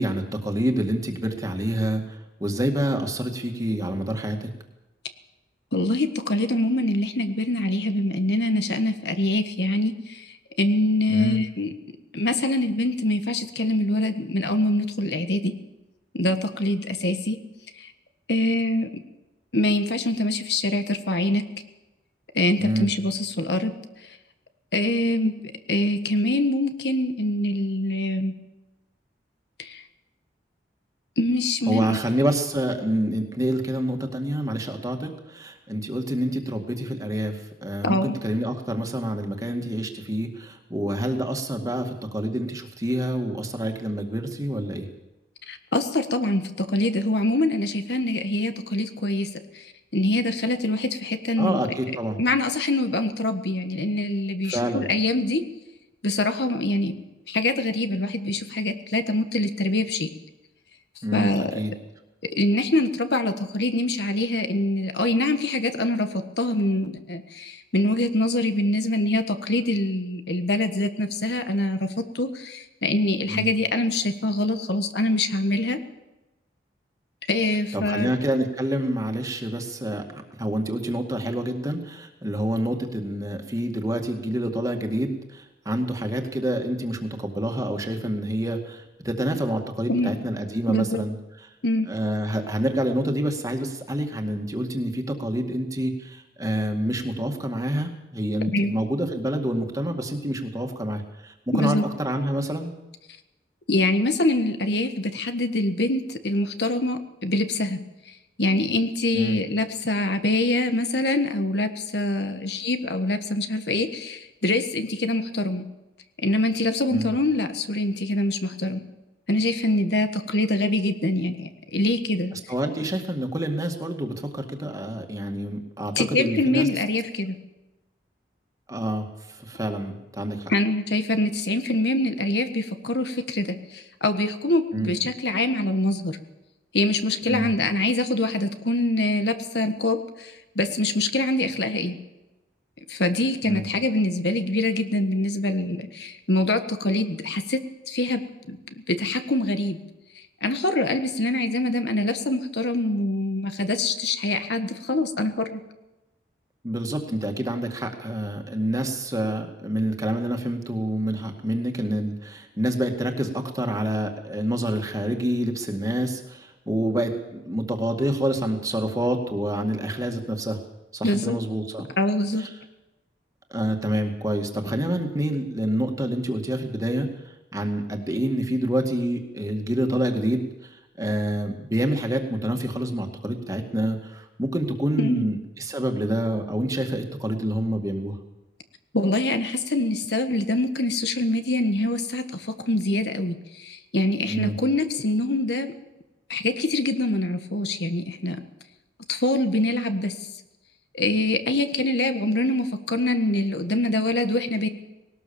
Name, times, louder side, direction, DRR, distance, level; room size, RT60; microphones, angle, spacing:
voice 1, 0.0-4.5 11.1-11.4 22.6-22.9 31.7-44.9 51.4-52.2 54.4-54.9 61.0-61.7 73.3-73.5 77.5-91.1 91.9-102.7 109.1-109.4 116.9-117.1 122.5-126.7 128.7-130.5 134.7-134.9 137.3-137.5 143.4-143.6 156.6-170.6 170.9-171.9 172.4-172.5 173.5-188.2 194.3-194.5, right 1 dB, 20° right, 4 dB, 2.1 m, -27 dB
voice 2, 5.7-10.2 10.6-11.7 12.1-15.5 16.1-17.4 17.8-17.9 18.3-18.9 19.5-21.4 22.3-23.7 24.7-25.3 25.7-28.3 29.6-29.8 31.2-32.0 37.8-38.2 45.5-49.3 49.5-51.7 52.2-55.4 56.0-56.9 57.3-60.1 61.1-61.5 62.3-66.1 66.4-71.9 72.1-75.8 77.3-78.1 89.9-90.1 90.7-91.0 91.6-91.9 98.5-98.7 101.5-101.8 103.7-107.8 108.4-115.6 116.2-118.8 119.3-122.3 126.0-127.4 130.5-136.2 136.7-142.0 142.9-147.6 147.9-148.2 148.5-148.6 148.9-149.8 150.4-155.6 171.0-171.4 172.0-172.4 185.0-185.2 188.9-195.7 196.3-198.4 199.1-200.1 200.9-204.7, left 2 dB, 70° left, 9 dB, 1.5 m, -24 dB
20.0 x 18.5 x 7.1 m, 1.0 s
head